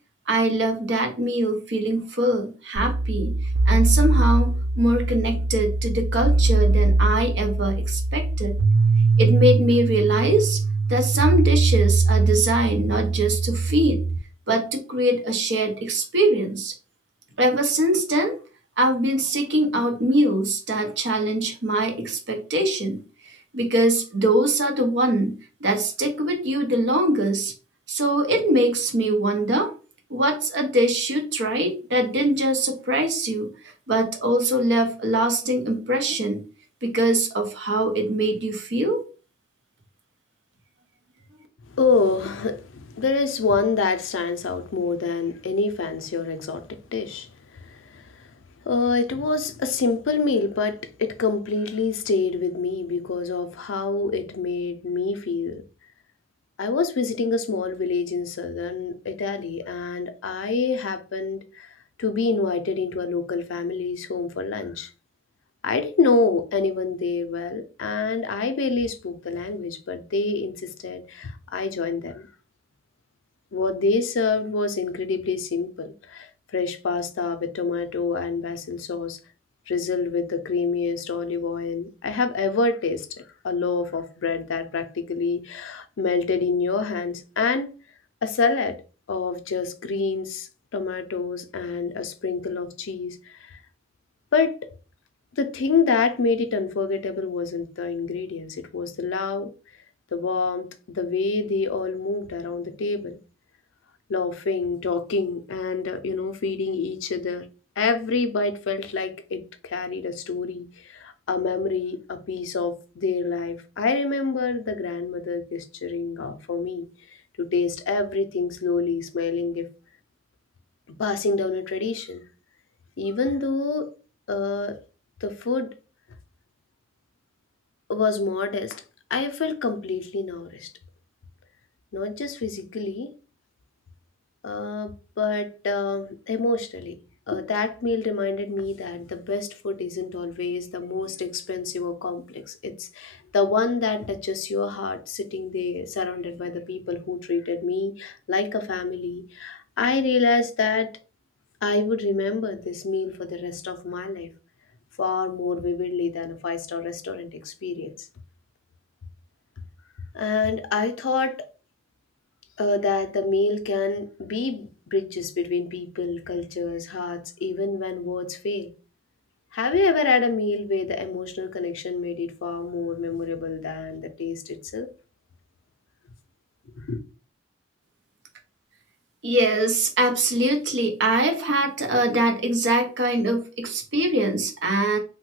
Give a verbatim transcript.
I left that meal feeling full, happy, and somehow more connected to the culture than I ever expected. It made me realize that some dishes are designed not just to feed, but to create a shared experience. Ever since then, I've been seeking out meals that challenge my expectation because those are the ones that stick with you the longest. So it makes me wonder, what's a dish you tried that didn't just surprise you but also left a lasting impression because of how it made you feel? Oh, there is one that stands out more than any fancy or exotic dish. Uh, it was a simple meal, but it completely stayed with me because of how it made me feel. I was visiting a small village in southern Italy, and I happened to be invited into a local family's home for lunch. I didn't know anyone there well, and I barely spoke the language, but they insisted I join them. What they served was incredibly simple: fresh pasta with tomato and basil sauce, drizzled with the creamiest olive oil I have ever tasted, a loaf of bread that practically melted in your hands, and a salad of just greens, tomatoes, and a sprinkle of cheese. But the thing that made it unforgettable wasn't the ingredients, it was the love, the warmth, the way they all moved around the table, laughing, talking, and uh, you know, feeding each other. Every bite felt like it carried a story, a memory, a piece of their life. I remember the grandmother gesturing uh, for me to taste everything slowly, smiling if passing down a tradition. Even though uh, the food was modest, I felt completely nourished, not just physically, uh, but um emotionally. Uh, that meal reminded me that the best food isn't always the most expensive or complex. It's the one that touches your heart, sitting there surrounded by the people who treated me like a family. I realized that I would remember this meal for the rest of my life far more vividly than a five star restaurant experience. And I thought uh, that the meal can be bridges between people, cultures, hearts, even when words fail. Have you ever had a meal where the emotional connection made it far more memorable than the taste itself? Yes, absolutely. I've had uh, that exact kind of experience, and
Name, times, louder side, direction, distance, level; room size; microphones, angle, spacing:
voice 1, 0.3-3.3 3.7-8.5 9.2-10.6 10.9-14.0 14.5-16.7 17.4-18.4 18.8-27.5 27.9-29.7 30.1-33.5 33.9-36.4 36.8-39.0 179.2-185.0, right 1 dB, 65° right, 0.7 m, -22 dB
sound 1, 2.8-14.2, right 3 dB, 85° right, 0.4 m, -21 dB
voice 2, 41.7-47.3 47.6-48.2 48.7-55.6 56.6-61.7 62.0-64.9 65.6-72.3 73.5-79.2 79.7-87.7 88.2-88.8 89.1-93.2 93.4-93.6 94.3-94.6 95.4-99.5 100.1-103.2 104.1-107.4 107.8-116.8 117.4-119.7 121.0-122.2 123.0-123.9 124.3-124.8 125.2-125.7 127.9-128.8 129.1-130.7 131.9-133.1 134.4-136.9 137.3-150.9 151.6-154.3 155.0-157.9 160.1-161.4 162.6-168.7 169.5-174.9 176.9-177.0, left 4 dB, 85° left, 0.5 m, -26 dB
3.1 x 2.1 x 3.0 m
head